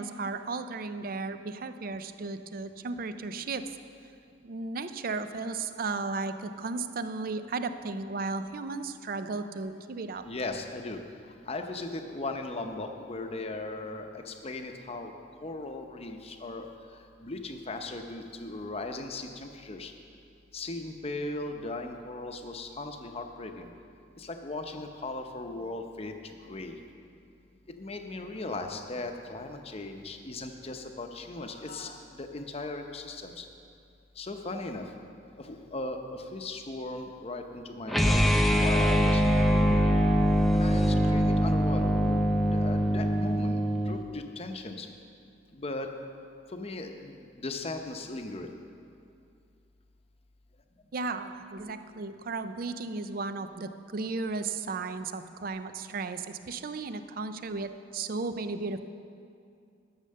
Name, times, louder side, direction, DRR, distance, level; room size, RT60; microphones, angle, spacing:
voice 1, 0.0-3.7 4.4-10.2 50.9-58.8, right 3 dB, 50° right, 10 dB, 0.5 m, -35 dB
voice 2, 10.2-11.0 11.5-15.1 15.4-16.7 17.2-19.9 20.5-23.7 24.2-26.8 27.8-33.5 34.2-34.9 35.4-38.2 38.5-39.7 40.5-42.2 42.5-44.9 45.5-46.0 46.5-48.5 51.1-51.2 51.9-52.0, left 2 dB, 35° left, 5 dB, 0.7 m, -38 dB
sound 1, 37.9-44.0, equal, ahead, 0.5 m, -23 dB
12.0 x 6.6 x 6.5 m, 2.4 s
head